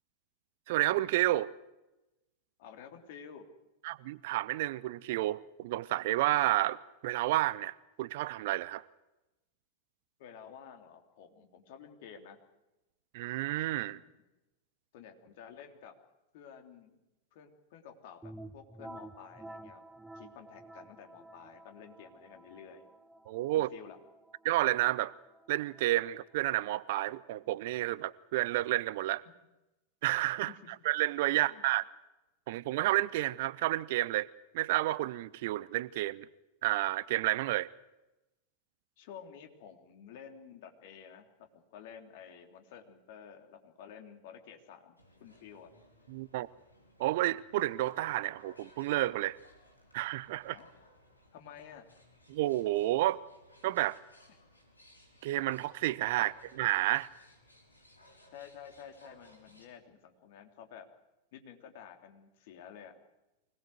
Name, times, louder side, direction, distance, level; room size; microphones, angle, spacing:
voice 1, 0.7-1.5 3.8-6.8 7.0-8.8 13.1-14.0 23.3-23.7 24.4-25.1 25.5-29.2 30.0-30.5 30.8-31.8 32.5-34.3 34.5-36.3 36.6-37.7 46.1-46.5 47.0-49.3 49.9-50.6 52.3-53.2 53.6-54.0 55.2-57.1, right 16 dB, 50° right, 0.7 m, -30 dB
voice 2, 2.6-3.4 10.2-12.4 13.9-14.2 14.9-15.9 16.3-17.0 17.3-19.8 20.1-22.9 23.5-24.0 30.5-30.6 31.5-31.6 39.0-44.9 45.2-45.7 50.5-50.7 51.3-51.8 56.2-56.3 58.3-60.8 61.3-63.0, left 8 dB, 50° left, 3.2 m, -51 dB
sound 1, 18.2-27.8, right 1 dB, 5° right, 1.1 m, -52 dB
sound 2, 45.0-59.7, left 1 dB, 85° left, 4.5 m, -61 dB
25.0 x 19.0 x 7.9 m
figure-of-eight pair, 90°, 0 cm